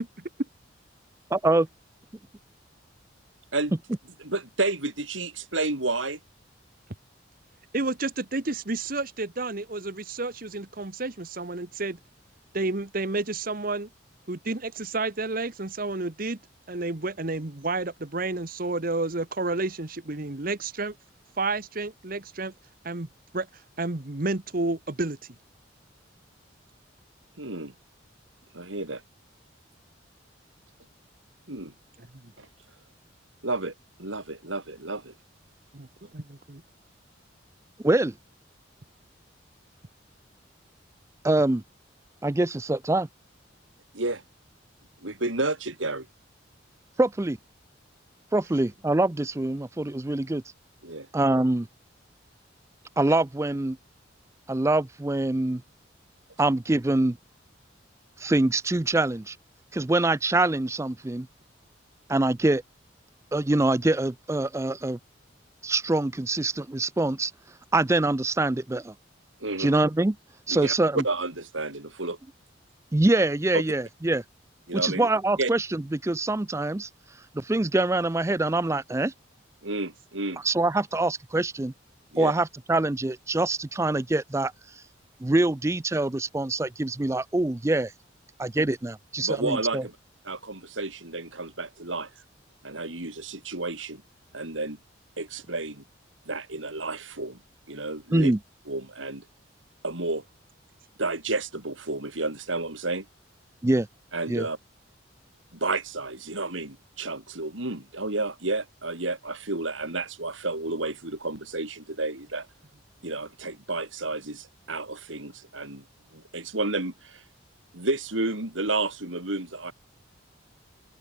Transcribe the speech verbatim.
Uh-oh. And but David, did she explain why? It was just that they just research they'd done. It was a research. She was in a conversation with someone and said they they measured someone who didn't exercise their legs and someone who did, and they went and they wired up the brain and saw there was a correlation between leg strength, thigh strength, leg strength, and and mental ability. Hmm. I hear that. Hmm. Love it, love it, love it, love it. Well, um, I guess it's that time. Yeah, we've been nurtured, Gary. Properly, properly. I love this room. I thought it was really good. Yeah. Um, I love when, I love when I'm given things to challenge, because when I challenge something, and I get, uh, you know, I get a, a, a, a strong, consistent response, I then understand it better. Mm-hmm. Do you know what I mean? You so certain understanding, the full of yeah, yeah, yeah, yeah. You Which is I mean? why I ask yeah. questions, because sometimes the things go around in my head and I'm like, eh? Mm, mm. So I have to ask a question, or yeah. I have to challenge it just to kind of get that real detailed response that gives me like, oh yeah, I get it now. Just but what I, mean? I like so, about our conversation then comes back to life, and how you use a situation and then explain that in a life form, you know, mm. live form, and a more digestible form, if you understand what I'm saying. Yeah. And yeah. Uh, bite size, you know what I mean? Chunks, little, mm, oh yeah, yeah, uh, yeah, I feel that. And that's what I felt all the way through the conversation today, is that, you know, I take bite sizes out of things. And it's one of them, this room, the last room, are rooms that I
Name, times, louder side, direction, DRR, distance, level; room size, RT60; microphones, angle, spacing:
voice 1, 1.3-1.7 37.8-38.1 41.2-41.6 42.2-43.1 47.0-47.4 48.3-50.4 51.1-51.7 53.0-53.8 54.5-55.6 56.4-57.2 58.2-59.4 59.7-61.3 62.1-62.6 63.3-65.0 65.6-67.3 67.7-68.9 69.6-70.1 70.5-71.0 72.9-74.2 74.7-76.9 77.4-79.1 80.4-81.7 82.2-84.8 85.2-87.9 88.4-89.8 98.1-98.4 103.6-103.9 104.3-104.5, right 2 dB, 15° right, 0.4 m, -24 dB
voice 2, 4.2-6.2 27.4-27.7 28.5-29.0 31.5-31.7 32.4-32.5 33.4-33.7 34.0-35.1 43.9-44.2 45.0-46.1 50.8-51.1 69.4-69.7 70.5-70.7 71.0-72.2 73.5-73.6 74.7-75.1 75.4-75.5 79.6-80.4 82.1-82.3 89.2-89.9 90.2-92.1 92.6-94.0 94.3-94.8 95.2-95.8 96.3-97.4 97.7-98.3 98.7-99.2 99.8-100.2 101.0-103.1 104.1-104.6 105.5-112.5 113.0-115.8 116.1-117.2 117.7-119.7, right 2 dB, 90° right, 4.9 m, -31 dB
voice 3, 7.7-12.0 12.5-13.9 14.3-16.4 16.7-20.9 21.4-22.5 22.8-23.1 23.3-25.3 35.7-35.9 36.1-36.6, right 3 dB, 50° right, 1.3 m, -30 dB
open air
head